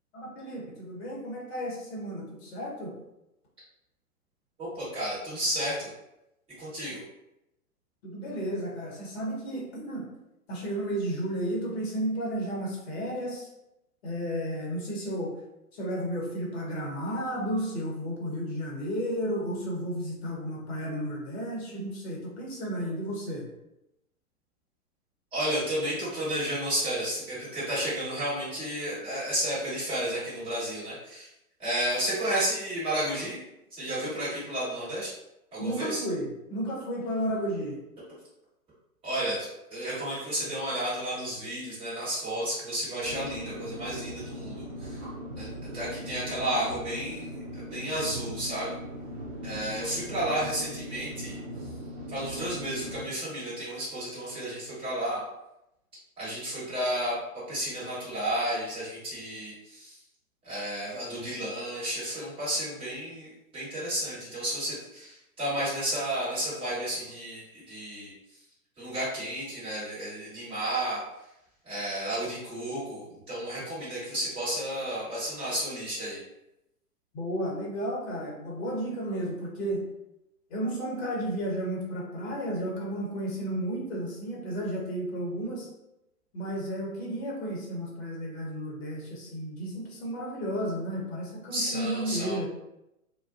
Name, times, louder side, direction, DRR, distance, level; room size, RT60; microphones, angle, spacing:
voice 1, 0.1-2.9 8.0-10.1 10.5-13.5 14.0-15.3 15.7-23.5 35.6-37.8 77.1-79.8 80.5-85.7 86.3-92.5, equal, 45° left, -3 dB, 0.9 m, -33 dB
voice 2, 4.6-5.9 6.6-7.0 25.3-31.3 31.6-33.4 33.7-35.1 35.5-36.0 39.0-45.1 45.4-45.5 45.7-48.8 49.4-51.3 52.1-55.2 56.2-60.0 60.4-68.1 68.8-71.0 71.6-76.2 91.5-92.4, right 1 dB, 10° right, -11 dB, 1.2 m, -32 dB
sound 1, 43.0-53.0, equal, 50° right, 0.6 m, -39 dB
2.3 x 2.2 x 2.4 m, 0.88 s
figure-of-eight pair, 120°, 45 cm